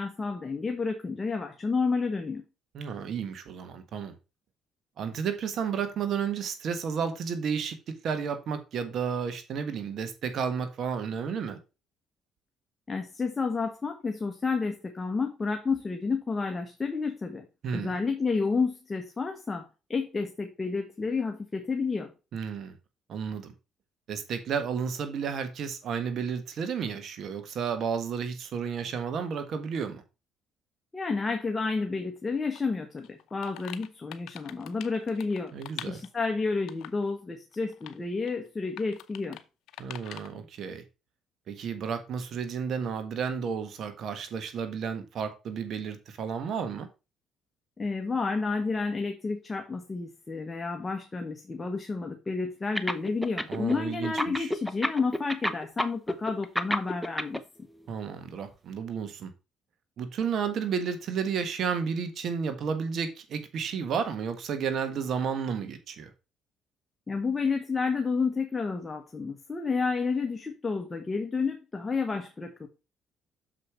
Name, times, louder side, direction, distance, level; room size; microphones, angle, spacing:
voice 1, 0.0-2.4 12.9-17.5 17.7-22.1 30.9-35.5 35.8-39.4 47.8-57.4 67.1-72.7, left 4 dB, 25° left, 1.3 m, -30 dB
voice 2, 2.7-4.1 5.0-11.6 17.6-17.9 22.3-22.8 23.1-23.5 24.1-30.0 35.5-36.0 39.8-40.8 41.5-46.9 53.5-54.5 57.9-59.3 60.0-66.1, right 6 dB, 60° right, 1.5 m, -32 dB
sound 1, 32.5-32.6 33.0-36.2 36.7-37.1 37.5-38.0 38.3-38.4 38.8-39.4 39.7-40.3, left 12 dB, 75° left, 0.7 m, -44 dB
sound 2, 52.8-53.7 54.0-57.4, equal, ahead, 0.8 m, -28 dB
6.7 x 5.1 x 4.4 m
supercardioid pair, 75°, 0 cm